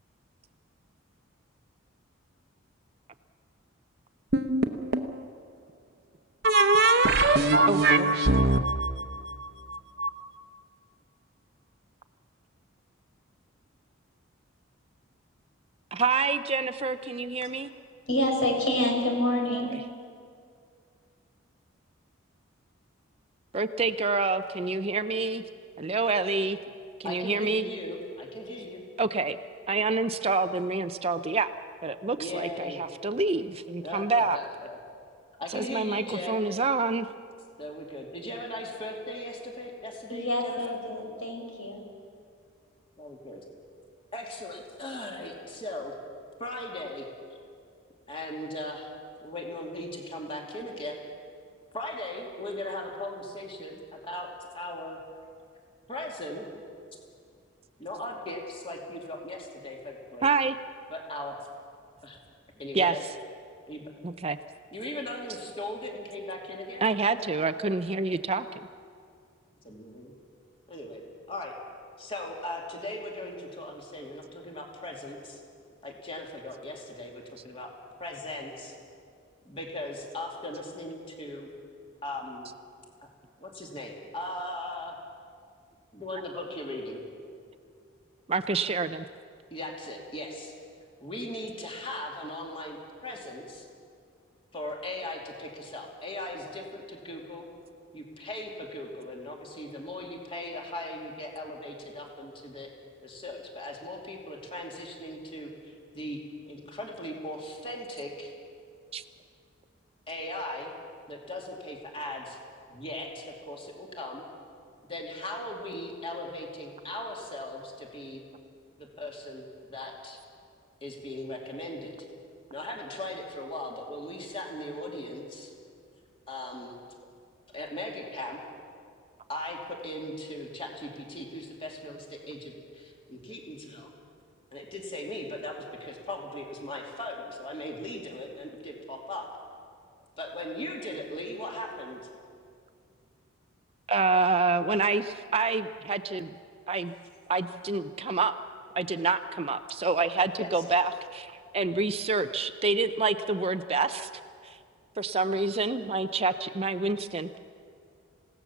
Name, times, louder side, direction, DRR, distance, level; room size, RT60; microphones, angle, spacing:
sound 1, 4.3-5.2 6.4-10.1, right 2 dB, 50° right, 0.9 m, -22 dB
voice 1, 7.7-8.2 15.9-17.7 23.5-25.4 25.8-26.6 27.0-27.6 29.0-29.4 29.7-31.5 31.8-34.4 35.5-37.1 60.2-60.6 62.7-63.0 64.0-64.4 66.8-68.5 88.3-89.0 108.9-109.0 143.9-146.3 146.7-146.9 147.3-148.3 148.7-154.1 154.4-154.6 155.0-157.4, right 3 dB, 30° right, 11 dB, 0.5 m, -27 dB
voice 2, 18.1-19.7 40.1-41.8, left 1 dB, 70° left, 2 dB, 4.7 m, -27 dB
voice 3, 27.0-28.8 32.2-32.8 33.8-34.8 35.4-36.4 37.6-40.8 43.0-43.4 44.1-45.9 46.4-47.1 48.1-48.9 49.2-51.0 51.7-54.3 54.5-55.0 55.9-56.5 57.8-60.3 60.9-61.3 62.0-62.2 62.6-63.0 63.7-63.9 64.7-66.9 69.6-70.1 70.7-71.0 71.3-71.5 72.0-75.4 75.8-77.7 78.0-78.7 79.4-81.5 82.0-82.5 83.0-83.1 83.4-85.0 85.9-87.0 89.5-90.5 91.0-93.7 94.5-97.5 97.9-102.7 103.0-106.2 106.5-108.3 110.1-110.7 111.1-112.4 112.7-114.2 114.9-118.2 118.8-120.2 120.8-122.0 122.5-125.5 126.3-126.8 127.5-128.4 129.3-133.9 134.5-139.3 140.2-142.0 150.4-150.6, left 1 dB, 25° left, 1 dB, 2.6 m, -38 dB
27.0 x 17.5 x 7.2 m, 2.3 s
head